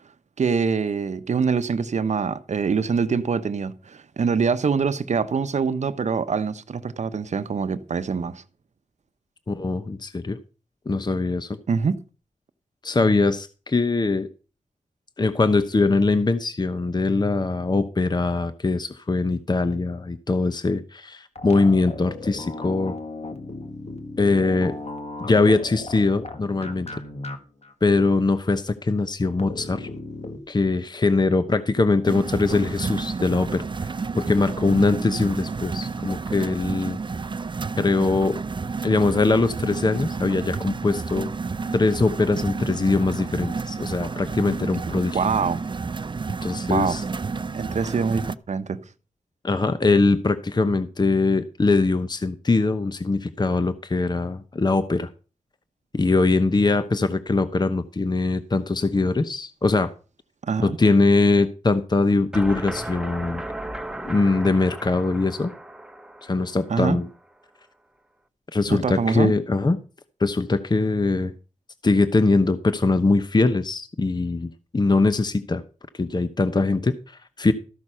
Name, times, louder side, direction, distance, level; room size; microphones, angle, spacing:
voice 1, 0.4-8.4 11.7-12.0 45.1-45.6 46.7-47.0 47.5-48.8 60.4-60.8 66.7-67.0 68.7-69.3, right 5 dB, 65° right, 0.8 m, -24 dB
voice 2, 9.5-10.4 10.9-11.6 12.8-14.3 15.2-23.0 24.2-24.7 25.2-26.9 27.8-29.9 30.5-37.0 37.8-38.4 38.8-41.3 41.7-45.2 46.4-47.0 49.4-55.1 55.9-59.9 60.6-63.4 64.0-65.5 66.2-67.1 68.5-69.8 70.2-71.3 71.8-75.6 75.9-77.5, left 3 dB, 35° left, 0.9 m, -22 dB
sound 1, 21.4-27.4 27.6-27.7 29.4-30.4, left 2 dB, 55° left, 1.6 m, -36 dB
cross-trainer piezo, 32.1-48.4, right 4 dB, 40° right, 0.5 m, -31 dB
sound 2, 62.3-67.3, right 1 dB, 5° right, 1.0 m, -36 dB
13.5 x 6.2 x 5.5 m
cardioid pair, 50°, 13 cm